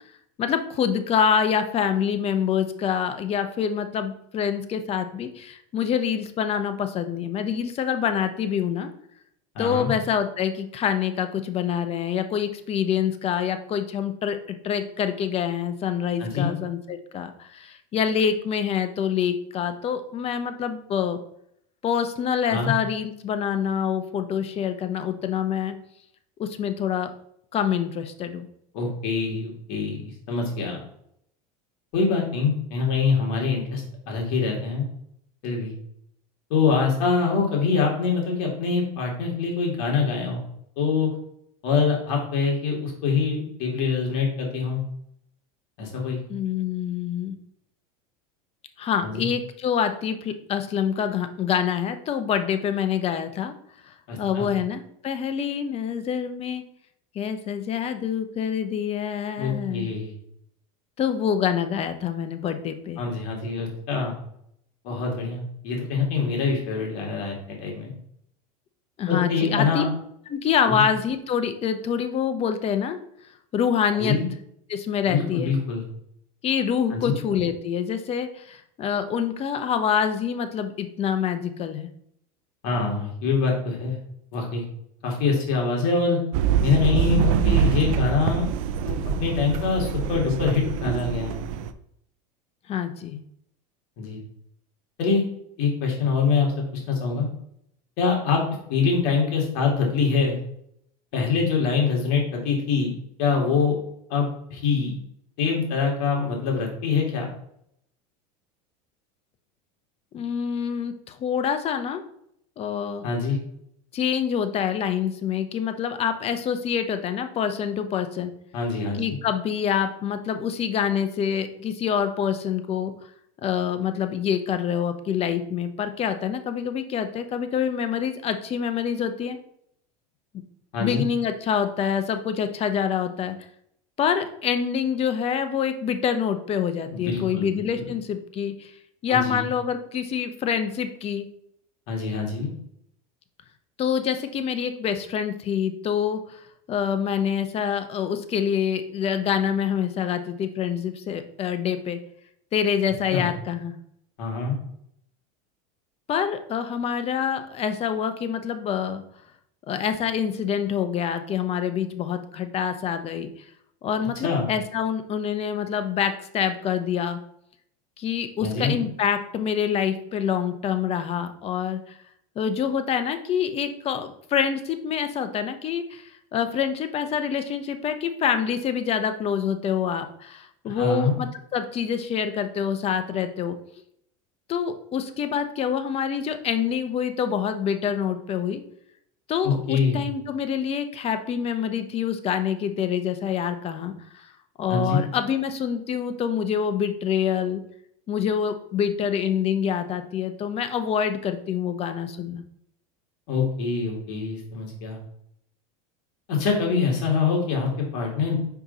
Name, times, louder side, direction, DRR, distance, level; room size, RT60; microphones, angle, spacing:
voice 1, 0.4-8.9 9.6-21.2 21.8-25.8 26.4-27.1 27.5-28.5 46.3-47.3 48.8-53.5 53.9-56.6 57.1-59.9 61.0-63.0 69.0-69.8 70.3-73.0 73.5-74.2 74.7-75.5 76.4-81.9 92.7-93.2 110.1-112.0 112.6-113.1 113.9-118.3 119.0-122.9 123.4-129.4 130.8-133.4 134.0-138.7 139.0-141.3 143.8-146.4 146.7-152.0 152.5-153.7 156.1-159.0 159.7-163.3 163.8-167.2 168.0-172.0 172.4-183.6 184.5-188.6 189.3-194.3 194.6-197.6 198.1-202.4, left 8 dB, 35° left, 9 dB, 0.7 m, -26 dB
voice 2, 9.5-9.9 16.2-16.5 22.5-22.7 28.7-30.8 31.9-34.8 35.4-35.7 36.5-40.4 40.8-41.1 41.6-44.8 45.8-46.2 49.0-49.3 54.1-54.5 59.4-60.1 63.0-64.2 64.8-67.9 69.1-69.9 70.7-70.8 74.0-74.3 75.1-75.8 76.9-77.2 82.6-84.0 84.3-84.6 85.0-86.2 86.6-88.5 88.9-91.3 94.0-94.2 95.0-95.2 95.6-97.3 98.0-98.4 98.7-100.4 101.1-102.9 103.2-103.8 104.1-105.0 105.4-107.3 113.0-113.4 118.5-119.2 130.7-131.0 136.9-137.5 137.8-137.9 139.1-139.4 141.9-142.5 153.1-153.3 154.2-154.6 164.2-164.5 168.4-168.8 180.6-181.2 189.4-190.0 194.7-195.0 203.3-205.0 206.3-208.3, left 5 dB, 65° left, 0 dB, 2.3 m, -24 dB
sound 1, 86.3-91.7, right 8 dB, 70° right, 0.5 m, -24 dB
5.1 x 4.6 x 4.0 m, 0.72 s
supercardioid pair, 120°, 18 cm